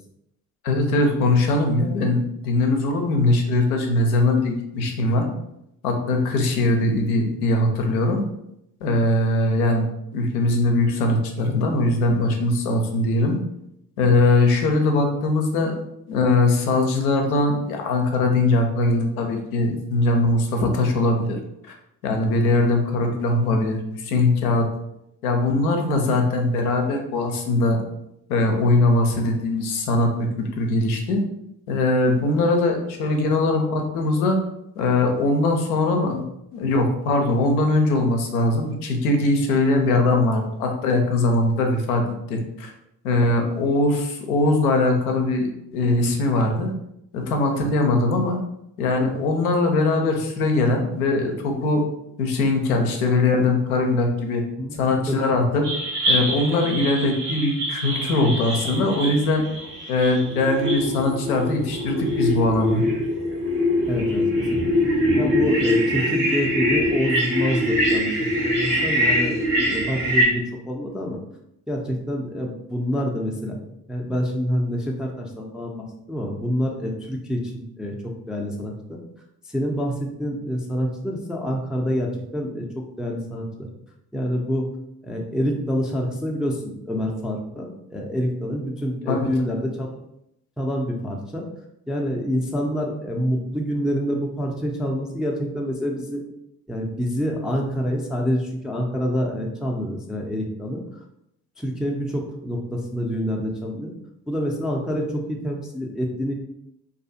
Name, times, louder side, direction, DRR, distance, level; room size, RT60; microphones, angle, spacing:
voice 1, 0.6-5.3 5.8-8.2 8.8-9.9 10.1-13.4 14.0-15.7 16.1-21.4 22.0-24.7 25.2-27.8 28.3-31.2 31.7-34.4 34.8-36.2 36.5-42.0 42.3-42.7 43.0-46.7 47.1-48.4 48.8-51.8 52.2-54.4 54.7-55.7 56.1-59.4 59.9-62.8 89.1-89.3, left 2 dB, 85° left, 3 dB, 0.5 m, -21 dB
voice 2, 55.1-55.4 63.9-64.6 65.2-71.2 71.7-73.6 73.9-77.9 78.3-79.0 79.5-83.7 84.1-84.7 85.0-89.9 90.6-91.5 91.9-96.2 96.7-100.8 101.6-103.9 104.3-106.3, equal, ahead, 0 dB, 0.4 m, -27 dB
sound 1, 55.6-70.2, equal, 80° right, 1.1 m, -23 dB
2.4 x 2.3 x 2.6 m, 0.80 s
hypercardioid pair, 45°, 43 cm